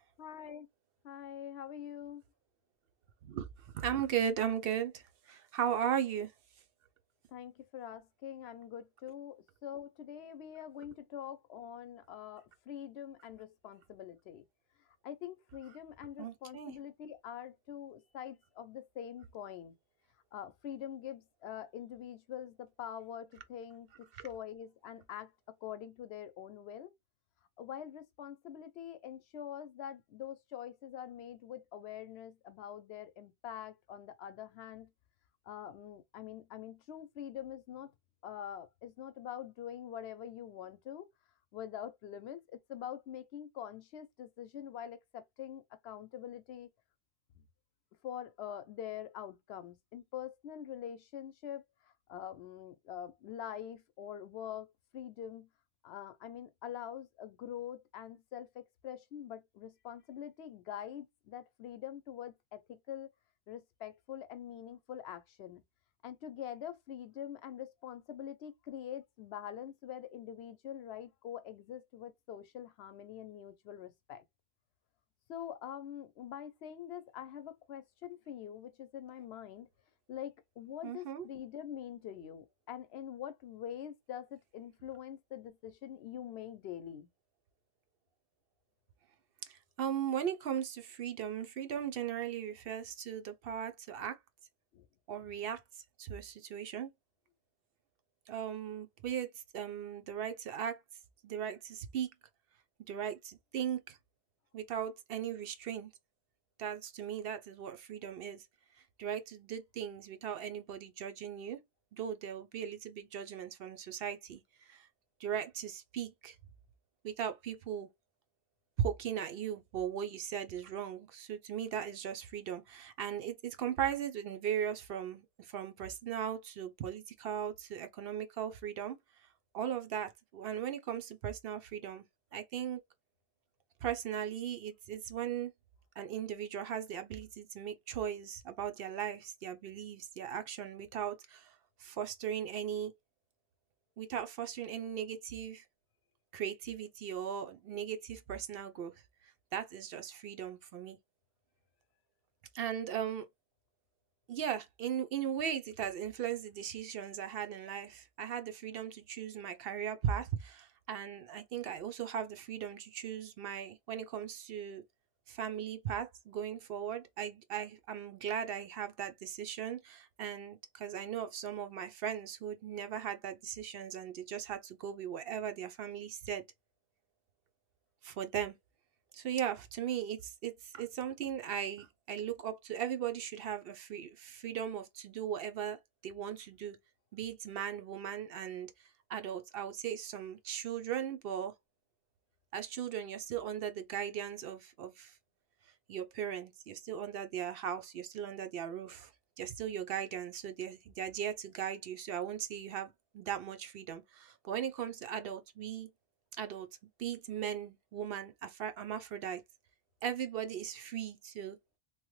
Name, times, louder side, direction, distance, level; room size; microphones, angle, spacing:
voice 1, 0.2-0.7 1.0-2.2 7.3-14.4 15.0-19.7 20.3-25.3 25.6-26.9 27.6-34.9 35.5-37.9 38.2-41.1 41.5-46.7 48.0-51.6 52.1-55.5 55.8-63.1 63.5-65.6 66.0-74.2 75.3-79.7 80.1-87.1 94.7-94.8, left 10 dB, 80° left, 0.8 m, -45 dB
voice 2, 3.7-6.3 16.2-16.8 24.1-24.2 80.8-81.3 89.5-94.2 95.1-95.6 96.0-96.9 98.3-99.3 99.5-100.8 101.2-102.1 102.9-104.0 104.5-105.9 106.6-108.4 109.0-111.6 111.9-114.4 114.7-114.9 115.2-116.4 117.0-117.9 118.8-129.0 129.5-132.0 132.3-132.8 133.8-135.5 136.0-142.9 144.0-145.6 146.3-148.9 149.5-151.0 152.5-153.3 154.3-164.8 165.3-176.4 178.0-178.6 179.1-186.8 187.1-188.7 189.1-191.5 192.5-195.1 195.9-199.1 199.4-205.9 206.4-206.7 207.0-209.4 210.0-211.8, right 9 dB, 70° right, 0.7 m, -38 dB
3.1 x 2.0 x 3.0 m
omnidirectional pair, 1.1 m